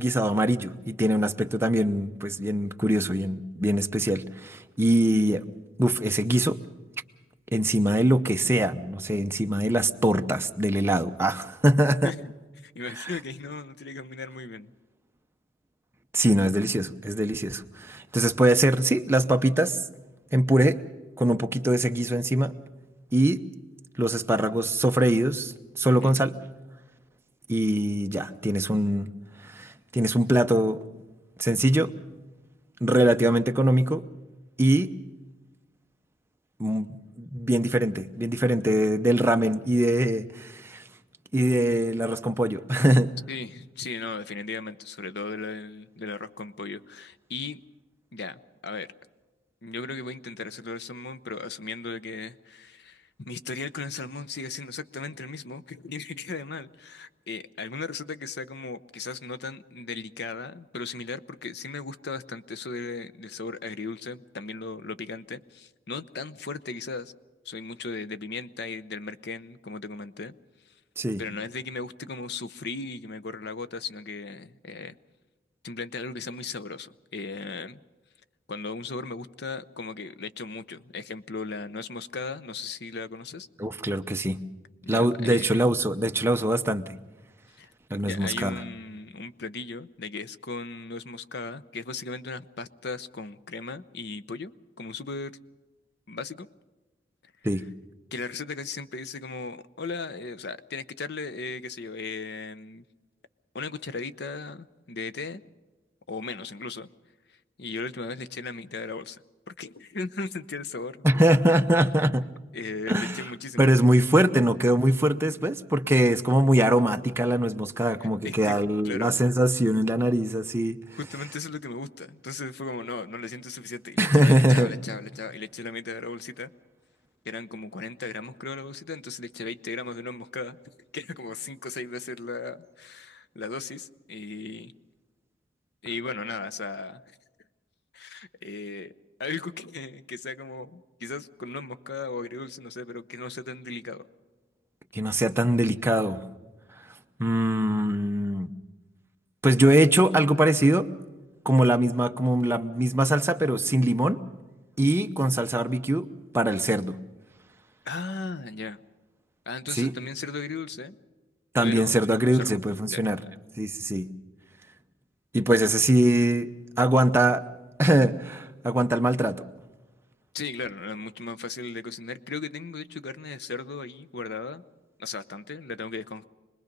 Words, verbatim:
guisado amarillo y tiene un aspecto también pues bien curioso, bien, bien especial. Y uf, ese guiso encima de lo que sea, no sé, encima de las tortas del helado. Ah, Imagino que ahí no, no tiene que combinar muy bien. sí, no, es delicioso, es delicioso. Entonces puede ser, sí, las papitas en puré con un poquito de ese guiso encima y los espárragos sofreídos solo con sal y ya, tienes un, tienes un plato sencillo, relativamente económico y mm, bien diferente, bien diferente del ramen y de y del arroz con pollo. Sí, sí, no, definitivamente, sobre todo del, del arroz con pollo. Y ya, a ver, yo creo que voy a intentar hacer todo el salmón, pero asumiendo de que mi historial con el salmón sigue siendo exactamente el mismo, que y me quede mal. Eh, alguna receta que sea como quizás no tan delicada, pero similar, porque sí me gusta bastante eso de- del sabor agridulce, también lo, lo picante. No tan fuerte quizás, soy mucho de, de pimienta y del merquén, como te comenté. Pero no Sí, es de que me guste como sufrir y que me corre la gota, sino que eh, simplemente algo que sea muy sabroso. Eh, cuando un sabor me gusta, como que le echo mucho. Ejemplo, la nuez moscada, no sé si la conoces. uf, claro que sí. La Ya, u- de hecho la eh, uso, de hecho la uso bastante, la nuez ya hay moscada. un, un platillo de que es con nuez moscada, que es básicamente unas pastas con crema y pollo, como súper básico. Sí, Que la receta casi siempre dice como, hola, eh, o sea, tienes que echarle, eh, qué sé yo, em, una cucharadita de té, o menos incluso. Y yo la última vez le eché la mitad de la bolsa, porque no sentía el sabor. Eh, le eché muchísimo. pero es muy fuerte, ¿no quedó muy fuerte después? Porque es como muy aromática la nuez moscada, como que Es que, queda la claro, sensación en la nariz así. justamente eso es lo que me gusta. Entonces fue como, no, no le siento suficiente. Y le echaba, le echaba, le echaba, le echaba. Y le eché la mitad de la bolsita. Eran como cuarenta gramos, creo, la bolsita. Entonces le eché veinte gramos de nuez moscada, que era como cinco o seis veces la, la dosis. Y, y bueno, nada, o sea, eh, algo que, que sea como, quizás con nuez moscada o agridulce, no sé, pero que no sea tan delicado. Que no sea tan delicado. Mm, pues yo he hecho algo parecido, como la misma, como la misma salsa, pero sin limón y con salsa barbecue para el cerdo. Ah, ya. Ah, entonces ¿Sí? también cerdo agridulce, También podría cerdo funcionar. agridulce puede Ya, ya. funcionar. Sí, sí, sí. Y pues ese sí aguanta, aguanta el maltrato. Sí, claro, es mucho más fácil de cocinar. Creo que tengo, de hecho, carne de cerdo ahí guardada. O sea, bastante. La tengo que descongelar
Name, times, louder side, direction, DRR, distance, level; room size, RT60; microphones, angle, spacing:
voice 1, 0.0-5.4 5.8-6.6 7.5-12.1 13.0-13.1 16.1-19.8 20.3-20.8 21.2-22.5 23.1-23.4 24.0-26.3 27.5-29.1 29.4-30.8 31.4-31.9 32.8-34.0 34.6-34.9 36.6-40.8 41.3-43.1 71.0-71.2 83.6-84.4 84.9-86.9 87.9-88.6 97.4-97.7 111.0-112.2 112.9-113.2 113.6-120.8 124.0-124.7 144.9-146.2 147.2-148.5 149.4-150.9 151.4-154.2 154.8-156.1 156.3-157.0 159.7-159.9 161.5-163.2 163.6-164.1 165.3-166.5 166.8-167.4 167.8-169.4, right 1 dB, 15° right, 6 dB, 0.8 m, -23 dB
voice 2, 12.6-14.7 26.0-26.3 43.3-47.6 48.1-48.9 49.6-67.1 67.4-70.3 71.2-75.0 75.6-77.8 78.5-83.5 84.8-85.7 87.6-94.5 94.8-95.3 96.1-96.5 98.1-102.8 103.5-105.4 106.1-106.9 107.6-109.2 109.5-111.4 112.5-113.7 118.0-119.2 120.9-126.5 127.2-130.6 130.9-134.7 135.8-137.0 137.9-138.9 139.2-144.0 157.8-158.8 159.5-161.0 161.6-162.0 162.3-162.5 162.9-163.0 170.3-174.6 175.0-176.2, left 4 dB, 65° left, 14 dB, 0.7 m, -36 dB
26.5 x 20.5 x 5.3 m, 1.2 s
head